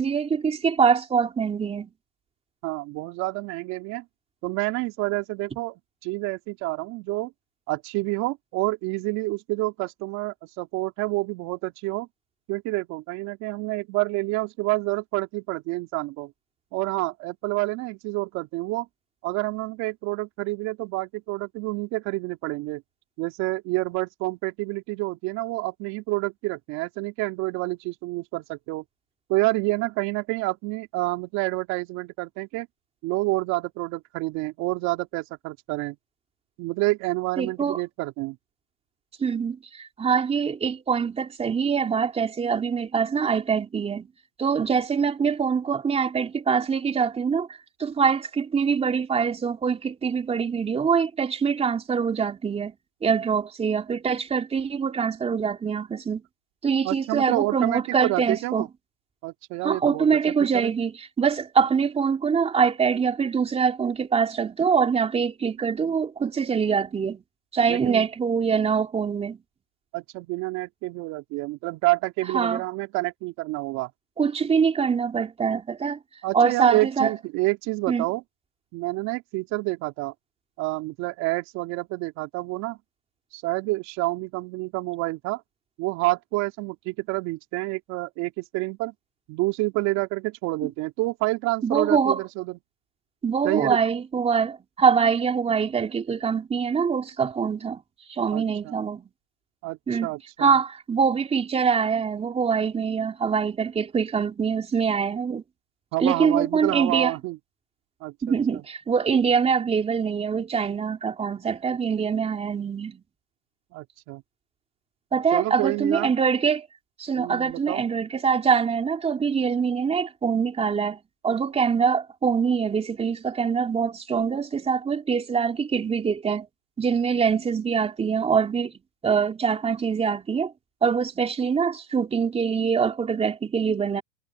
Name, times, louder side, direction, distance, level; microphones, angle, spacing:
voice 1, 0.0-1.9 37.4-37.8 39.2-44.1 44.4-47.5 47.8-52.7 53.0-56.2 56.6-58.7 59.6-60.9 61.2-67.2 67.5-69.4 72.3-72.6 74.2-76.0 76.3-77.1 77.9-78.0 91.6-92.2 93.2-97.8 98.1-99.0 99.9-100.1 100.4-105.4 106.0-107.1 108.2-113.0 115.1-116.7 117.0-121.0 121.2-126.5 126.8-128.7 129.0-130.5 130.8-134.0, right 6 dB, 15° right, 3.3 m, -24 dB
voice 2, 2.6-4.0 4.4-7.3 7.7-12.1 12.5-16.3 16.7-18.9 19.2-22.8 23.2-28.8 29.3-32.7 33.0-36.0 36.6-38.4 56.8-58.7 59.2-60.1 60.5-60.7 67.7-68.0 69.9-73.9 76.2-78.2 78.7-80.1 80.6-82.8 83.3-85.4 85.8-88.9 89.3-92.6 93.4-93.8 98.3-98.7 99.6-100.6 105.9-107.4 108.0-108.3 113.7-114.2 115.3-116.1 117.2-117.8, right 21 dB, 40° right, 2.8 m, -28 dB
hypercardioid pair, 130°, 44 cm